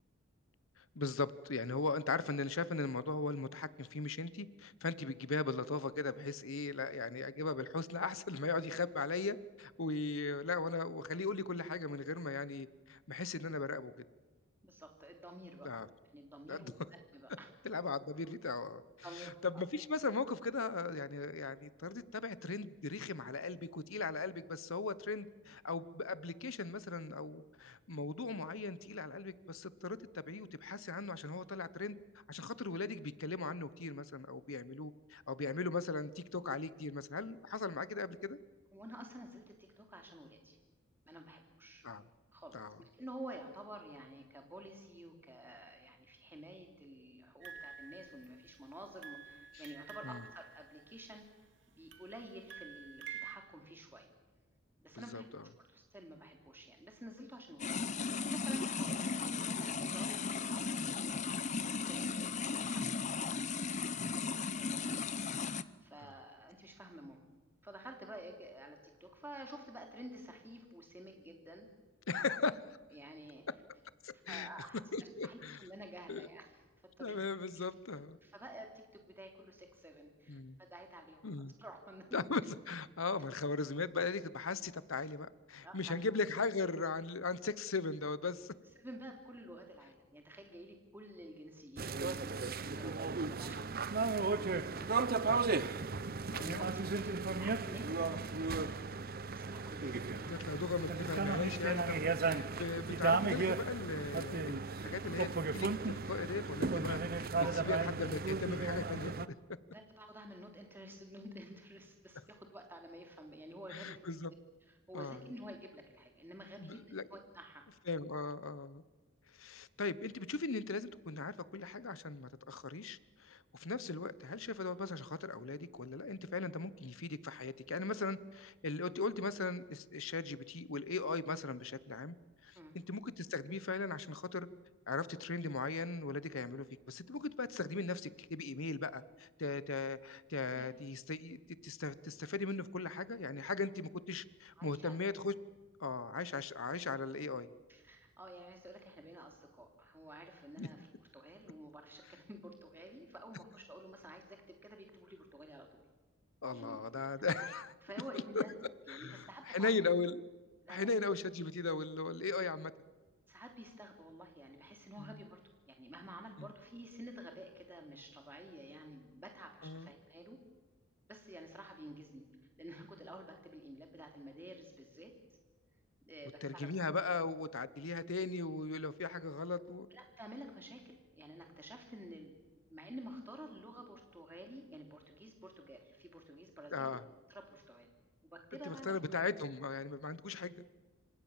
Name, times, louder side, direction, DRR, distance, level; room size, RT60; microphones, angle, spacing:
voice 1, 0.9-13.9 15.6-15.9 16.5-16.7 17.6-18.8 19.2-32.0 32.3-38.4 41.8-42.0 42.5-42.8 49.5-49.6 50.0-50.2 55.0-55.4 64.0-64.1 66.0-66.1 72.1-72.6 74.0-74.5 74.9-75.6 76.1-76.3 77.0-78.2 80.3-80.6 81.2-81.5 82.1-88.5 95.3-95.5 96.3-96.7 100.3-102.0 102.3-109.3 113.7-114.3 114.9-115.2 116.6-117.0 117.9-118.8 119.4-132.1 132.4-132.6 132.9-134.5 134.9-145.3 145.8-147.5 150.6-150.7 156.4-157.7 158.3-158.4 158.9-160.2 160.7-162.7 165.0-165.1 166.4-166.5 169.6-169.9 176.4-179.9 186.7-187.0 188.6-190.5, left 4 dB, 80° left, 17 dB, 1.0 m, -38 dB
voice 2, 14.6-15.7 16.1-16.7 17.1-17.5 19.0-19.6 38.7-40.6 41.1-41.8 42.3-51.2 51.7-54.1 54.8-55.2 55.7-62.2 62.5-62.8 64.3-65.1 65.8-67.2 67.6-71.7 72.9-73.4 74.1-76.6 77.0-77.1 77.5-77.6 78.2-80.4 80.7-81.2 81.6-82.3 85.6-85.9 88.7-95.5 96.4-100.4 107.4-107.7 109.7-114.0 114.7-117.6 132.5-132.7 140.5-140.7 144.6-144.9 147.7-150.9 151.1-155.8 156.5-156.8 157.8-158.5 158.9-159.7 160.6-160.9 163.3-165.4 165.7-170.4 171.1-172.2 172.6-175.1 176.0-176.7 179.9-182.3 182.7-187.0 187.3-187.9 188.2-188.9, equal, 10° right, 2 dB, 3.3 m, -51 dB
sound 1, 47.4-48.6 49.0-51.3 51.9-53.4, right 8 dB, 60° right, 2.4 m, -49 dB
sound 2, 57.6-65.6, left 5 dB, 35° left, 0.9 m, -36 dB
sound 3, 91.8-109.3, right 4 dB, 45° right, 0.8 m, -35 dB
27.5 x 26.0 x 7.3 m, 1.2 s
head